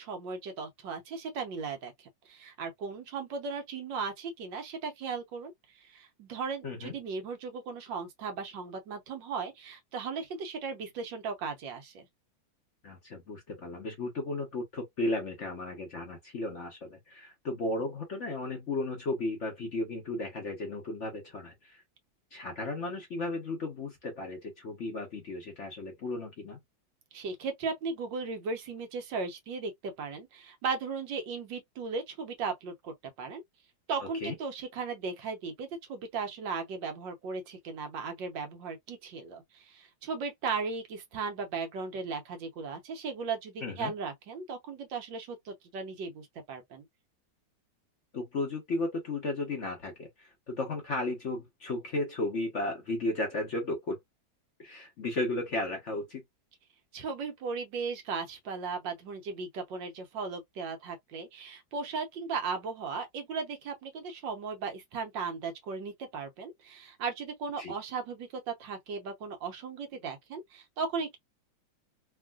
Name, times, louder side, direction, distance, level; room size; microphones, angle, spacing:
voice 1, 0.0-12.1 27.1-33.4 33.9-46.8 56.9-71.2, right 4 dB, 70° right, 1.5 m, -37 dB
voice 2, 12.8-21.8 22.3-26.6 34.0-34.4 43.6-43.9 48.1-54.0 54.6-56.2 67.6-67.7, left 2 dB, 55° left, 0.9 m, -34 dB
3.6 x 2.3 x 2.3 m
omnidirectional pair, 2.1 m